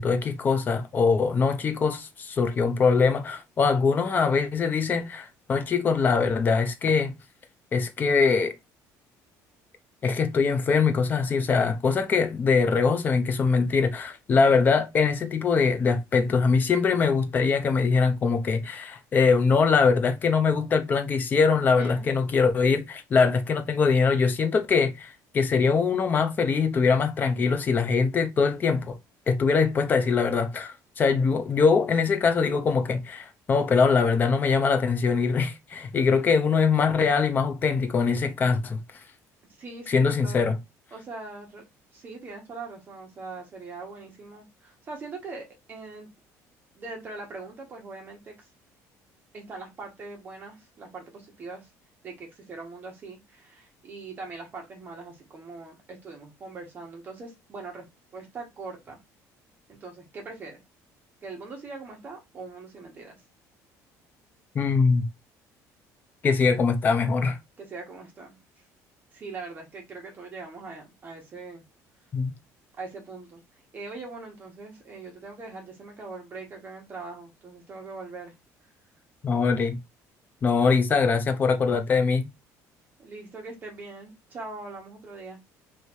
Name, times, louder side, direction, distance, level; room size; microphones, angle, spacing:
voice 1, 0.0-7.1 7.7-8.6 10.0-29.0 29.3-38.8 39.9-40.6 64.5-65.0 66.2-67.4 72.1-72.3 79.2-79.8 80.4-82.3, left 5 dB, 30° left, 0.7 m, -23 dB
voice 2, 39.6-40.5 40.9-41.6 41.9-46.1 46.7-48.5 49.3-51.7 52.0-57.9 58.1-59.0 59.7-60.6 61.2-63.2 67.6-68.4 69.1-71.6 72.8-78.3 83.0-85.4, right 3 dB, 30° right, 1.3 m, -41 dB
3.2 x 3.0 x 4.4 m
cardioid pair, 160°, 7 cm